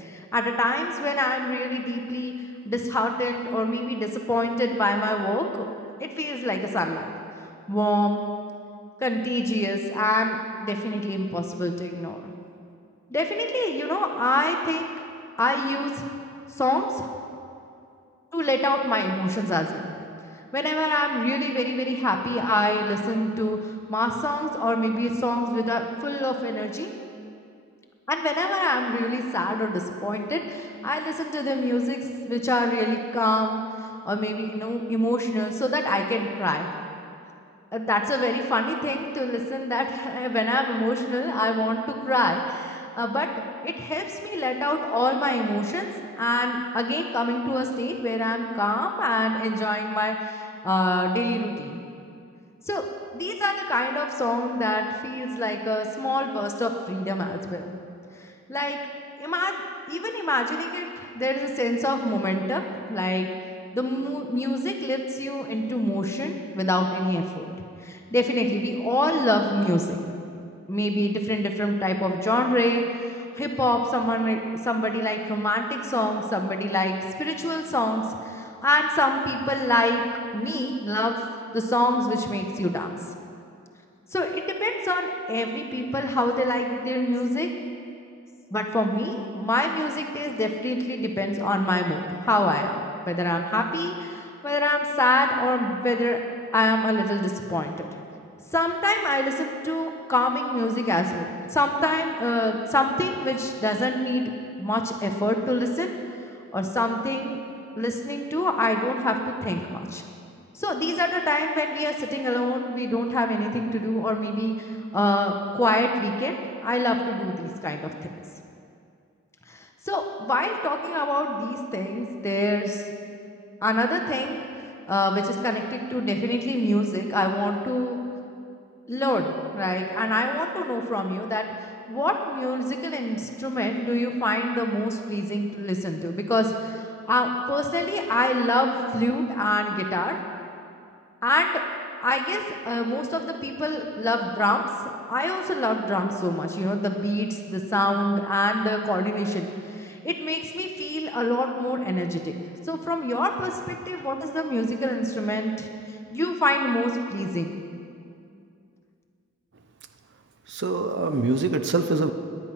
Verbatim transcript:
At the times when I'm really deeply disheartened or maybe disappointed by my work, it feels like a sunlight, warm, contagious, and definitely impossible to ignore. Definitely, you know, I think I use songs to let out my emotions as well. Whenever I'm really very, very happy, I listen to mass songs or maybe songs with a full of energy. And whenever I'm really sad or disappointed, I listen to the musics which are really calm or maybe you know emotional so that I can cry. Uh, that's a very funny thing to listen that when I'm emotional, I want to cry. Uh, but it helps me let out all my emotions and again coming to a state where I'm calm and enjoying my uh, daily routine. So these are the kind of song that feels like a small burst of freedom as well. Like imagine, even imagining it, there is a sense of momentum. Like the mu- music lifts you into motion without any effort. Definitely, we all love music. Maybe different different type of genre, hip hop. Someone may- somebody like romantic songs, somebody like spiritual songs, and some people like me love the songs which makes you dance. So it depends on every people how they like their music, but for me, my music taste definitely depends on my mood, how I am, whether I'm happy, whether I'm sad, or whether I am a little disappointed. Sometimes I listen to calming music as well. Sometimes uh, something which doesn't need much effort to listen, or something listening to I don't have to think much. So these are the time when we are sitting alone, we don't have anything to do, or maybe a quiet weekend. I love to do these kind of things. So while talking about these things, there's another thing uh, which is connected to definitely music. I want to learn, right? And I want to know from you that what musical instrument do you find the most pleasing to listen to? Because uh, personally, I love flute and guitar, and I guess uh, most of the people love drums. I also love drums so much. You know, the beats, the sound, and the coordination, it makes me feel a lot more energetic. So, from your perspective, what is the musical instrument you find most pleasing? So, uh, music itself is a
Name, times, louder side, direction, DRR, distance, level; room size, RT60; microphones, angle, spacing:
voice 1, 0.0-2.3 2.6-5.7 6.0-7.1 7.7-8.2 9.0-12.2 13.1-14.9 15.4-15.9 16.6-17.1 18.3-19.8 20.5-26.9 28.1-33.6 34.0-36.7 37.7-43.3 43.6-45.9 46.2-51.8 52.7-52.8 53.1-57.6 58.5-58.8 59.2-59.5 59.9-62.6 62.9-63.3 63.7-67.5 67.8-70.0 70.7-74.4 74.6-80.0 80.3-81.2 81.5-83.0 84.1-87.5 88.5-96.2 96.5-97.9 98.5-104.3 104.6-106.0 106.5-107.4 107.8-110.0 110.6-117.8 119.5-122.8 123.6-124.4 124.9-128.0 128.9-131.4 131.9-140.2 141.2-141.6 142.0-144.6 145.1-152.3 152.7-155.7 156.1-157.5, left 1 dB, 15° left, 4 dB, 1.1 m, -25 dB
voice 2, 160.5-162.1, right 3 dB, 60° right, 9 dB, 0.7 m, -24 dB
18.5 x 11.0 x 5.8 m, 2.5 s
head